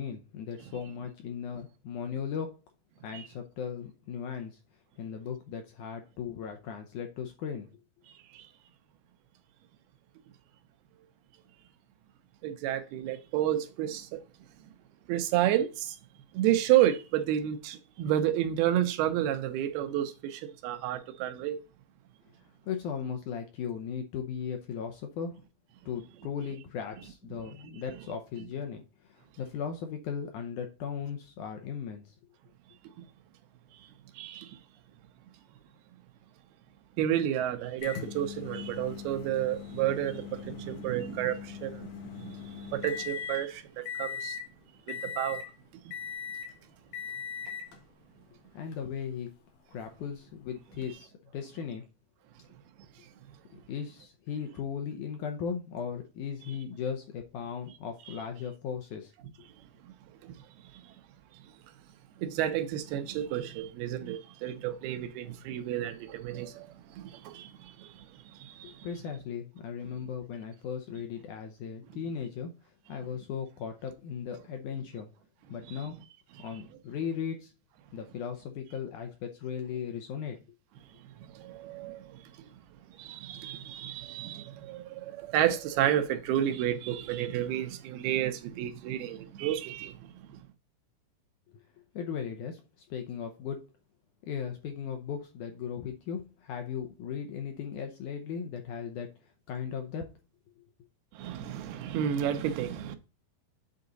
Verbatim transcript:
mean, there's so much in the monologue and subtle nuance in the book that's hard to ra- translate to screen. Exactly, like Paul's pres- precise. They show it, but the int- but the internal struggle and the weight of those visions are hard to convey. It's almost like you need to be a philosopher to truly grasp the depths of his journey. The philosophical undertones are immense. They really are the idea of a chosen one, but also the burden and the potential for a corruption, potential corruption that comes with the power. And the way he grapples with his destiny, is he truly in control or is he just a pawn of larger forces? It's that existential question, isn't it? The interplay between free will and determinism. Precisely, I remember when I first read it as a teenager, I was so caught up in the adventure. But now, on rereads, the philosophical aspects really resonate. That's the sign of a truly great book when it reveals new layers with each reading. It grows with you. It really does. Speaking of good, yeah, speaking of books that grow with you, have you read anything else lately that has that kind of depth? Hmm, let me think.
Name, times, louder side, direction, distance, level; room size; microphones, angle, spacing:
voice 1, 0.0-2.5 3.0-4.6 5.0-7.7 22.6-25.4 25.9-32.2 48.5-49.3 49.7-51.8 53.5-59.1 68.6-72.5 72.9-75.1 75.5-76.0 76.4-77.5 77.9-80.4 91.9-93.6 94.3-99.1 99.5-100.1, left 7 dB, 75° left, 1.9 m, -37 dB
voice 2, 12.4-14.2 15.1-16.0 16.3-21.6 32.8-32.9 33.8-33.9 34.1-34.6 37.0-44.4 44.9-45.4 58.1-58.2 60.2-60.4 60.7-61.0 61.3-61.5 62.2-68.9 75.7-75.9 76.4-76.5 81.0-82.5 82.9-90.4 101.1-103.0, right 11 dB, 90° right, 2.7 m, -31 dB
Microwave oven, 37.8-43.5 43.9-44.5 44.9-45.5 45.9-46.5 46.9-47.8 48.7-48.8 50.8-50.9, left 8 dB, 60° left, 2.7 m, -40 dB
8.3 x 3.9 x 3.9 m
omnidirectional pair, 4.4 m